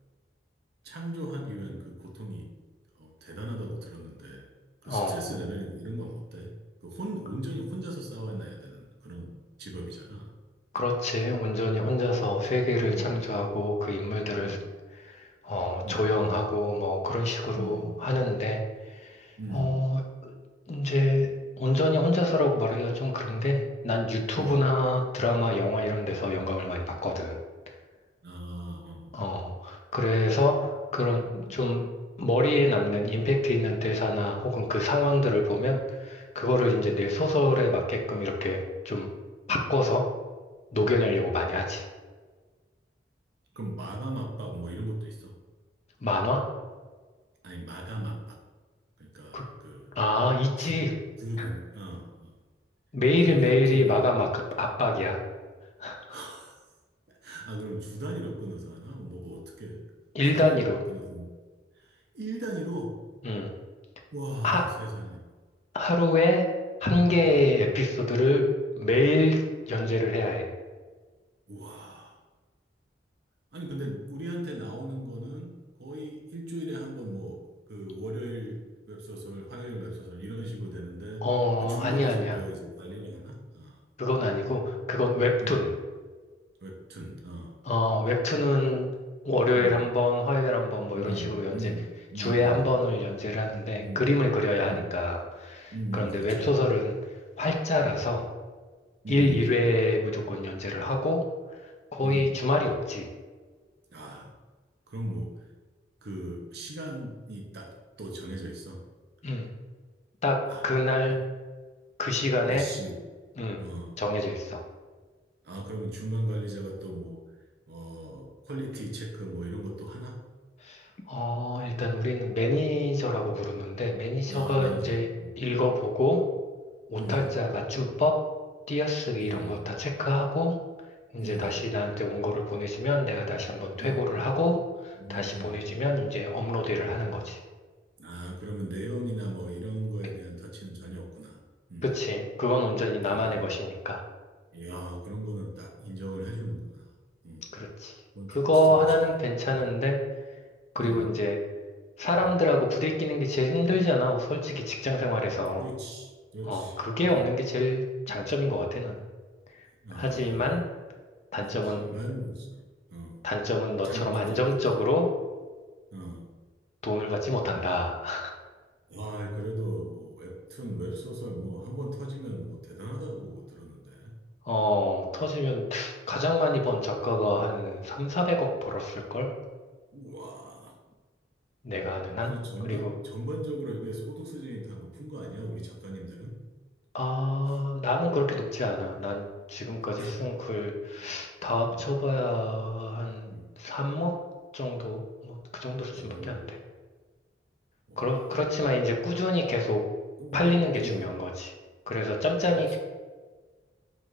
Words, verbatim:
창조하기 위한 그 고통이 어, 대단하다고 들었는데 그 스트레스 어, 레벨 이런 건 어때? 그 혼, 온전히 혼자서 싸워내야 되는 그런 직업이잖아. 그렇지. 온전히 혼자서 세계를 창조하고 그 인물들을 어, 조형하고 뭐 그런 식으로 음, 하는데, 음, 어, 이제 온전히 혼자서라고 말하기가 좀 그런데 난 음. 유튜브나 드라마, 영화 이런 데서 영감을 많이 받거든. 아, 어, 어, 그래서 그런 좀 머리에 남는 임팩트 있는 대사나 혹은 그 상황들을 보면 그거를 이제 내 소설에 맞게끔 이렇게 좀 바꿔서 녹여내려고 많이 하지. 그럼 마담 압박 뭐 이런 것도 있어? 만화? 아니 마담 압박. 그러니까 그, 그 아, 있지. 부르는 어, 어. 그게 매일매일이 어떻게 마감 압- 압박이야. 아 그럼 주 단위로 끊어서 하나? 뭐, 뭐 어떻게 주 일 단위로 단위로. 끊어서 일 단위로 음. 와 하, 세상에. 하루에 한 개의 에피소드를 매일 연재를 해야 해. 우와. 아니 근데 우리한테 나오는 거는 거의 일주일에 한 번 뭐 그 월요일 웹소설, 화요일 웹소설 이런 식으로 되는데 그 어, 아니야, 주말에 아니야. 더 이제 빨리를 하나? 아, 그건 아니고, 그건 웹툰. 음, 웹툰. 어, 어, 웹툰은 월요일 한 음, 번, 화요일 한 번, 뭐 이런 식으로 음, 연재, 음, 주에 한 음, 번을 연재를 하는데, 음, 그림을 그려야 음, 하니까. 음, 그런데 그렇지. 웹소설은 활자라서 일 음, 일 회에 무조건 연재를 하고, 거의 음. 주말이 없지. 아, 그럼 뭐 그 시간이 딱 또 정해져 있어. 음, 딱 그날 아, 그 몇 시간에, 시, 음, 어, 정해져 있어. 아, 그러면 중간 관리자가 또 뭐, 어, 퀄리티 체크 뭐 이런 것도 하나? 어, 일단 우리는 매니저라고 부르는데, 아, 매니저가 매니저. 이제 음, 읽어보고, 음, 오탈자 맞춤법, 띄어쓰기 이런 거 음, 다 체크하고, 이제 음, 다시 나한테 원고를 보내주면 내가 다시 한번 음, 퇴고를 하고, 다시 음. 보내주면 이제 업로드를 하는 거지. 아, 그러면 내용이나 뭐 이런 거에 대한 터치는 전혀 없구나. 음, 그치. 그건 온전히 나만의 아, 것이니까. 이야, 그런 거는 딱 인정을 해주는구나. 음, 그렇지. 그건 좀 그거 하나는 멋있다. 괜찮은데, 그리고 음, 이제 사람들하고 부대끼는 게 제일 힘들잖아. 솔직히 직장 생활에서. 그렇지, 어, 그렇지. 그게 없는 게 제일 장점인 것 같아, 나는. 하지만 아, 단점은, 하지만, 어, 단점은 너처럼 장단점이 있다. 안정적으로 어. 돈을 받지 못한다. 와, 그래도 웹툰, 웹소설 뭐 한 번 터지면 뭐 대단하다고 들었는데. 어, 터지면 가장 많이 번 작가가 한 삼, 사백억 벌었을걸? 우와. 내가 아는 한? 아니, 전반, 그리고, 전반적으로 이게 소득 수준이 다 높은 거 아니야? 우리 작가님들은? 아, 나는 그렇게 높지 않아. 난 지금까지 쓴 글 다 합쳐봐야 한 음, 삼억 정도? 뭐, 그 정도 수준밖에 안 돼. 오, 그렇, 와. 그렇지만 이제 꾸준히 계속 그럼, 팔리는 게 음, 중요한 거지. 그래서 짬짬이 그렇지.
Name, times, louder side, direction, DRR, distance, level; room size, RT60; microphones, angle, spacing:
voice 1, 0.8-2.5 3.0-4.5 4.8-6.5 6.8-10.3 12.9-13.1 14.4-14.6 15.8-16.1 17.5-18.0 19.4-19.9 24.3-24.6 28.2-29.2 43.5-45.4 47.4-48.4 49.0-49.9 50.6-50.9 51.2-52.4 53.2-54.1 56.1-56.5 57.1-59.8 60.3-61.3 61.8-62.9 64.1-65.2 67.2-67.5 71.5-72.2 73.5-77.4 77.7-81.3 81.6-83.8 85.4-85.6 86.6-87.6 89.5-89.8 90.9-92.7 93.8-94.1 94.6-94.8 95.7-96.5 99.0-99.5 102.0-102.3 103.9-104.3 104.9-105.5 106.0-108.8 110.5-110.6 112.5-113.0 113.6-114.0 115.4-117.2 117.7-120.2 124.3-125.3 127.0-127.4 129.2-129.6 131.2-131.6 133.8-134.0 135.0-135.8 137.0-137.2 138.0-141.4 141.7-141.9 143.1-143.5 144.5-146.9 147.2-147.5 148.1-148.9 149.5-149.7 150.8-151.1 152.1-152.3 155.6-156.8 157.1-157.3 159.8-160.6 161.4-162.6 162.9-163.2 163.8-164.9 165.9-166.3 168.9-174.2 179.9-180.7 182.2-186.4 187.5-187.6 190.0-190.1 191.0-191.2 191.7-191.8 193.2-193.5 195.9-196.5 197.9-198.4 200.2-201.1 202.5-202.8, right 1 dB, 65° right, 0 dB, 0.7 m, -38 dB
voice 2, 10.7-14.6 15.0-18.6 19.0-19.2 19.5-20.3 20.7-21.3 21.6-27.4 29.1-31.9 32.2-39.1 39.5-40.0 40.7-41.8 46.0-46.4 49.3-49.4 50.0-50.9 52.9-54.3 54.6-55.2 55.8-56.2 60.1-60.8 63.2-63.5 64.4-64.6 65.7-66.5 66.8-68.5 68.8-70.5 81.2-82.4 84.0-85.7 87.7-88.9 89.2-91.6 92.2-96.9 97.4-98.3 99.1-101.2 101.9-103.1 109.2-109.5 110.2-111.2 112.0-112.7 113.4-113.6 114.0-114.6 120.6-120.8 121.1-125.0 125.4-126.2 126.9-128.2 128.7-130.6 131.1-134.6 134.8-137.4 141.8-144.0 147.5-147.9 148.3-150.0 150.7-151.4 152.0-155.6 156.5-159.0 159.9-160.6 161.3-161.8 163.2-165.1 166.8-168.3 174.5-179.3 181.6-182.3 182.6-182.9 186.9-193.3 193.6-194.1 194.5-196.6 198.0-199.8 200.3-201.5 201.9-202.8, left 2 dB, 40° left, 3 dB, 0.6 m, -26 dB
4.0 x 2.5 x 4.7 m, 1.4 s
head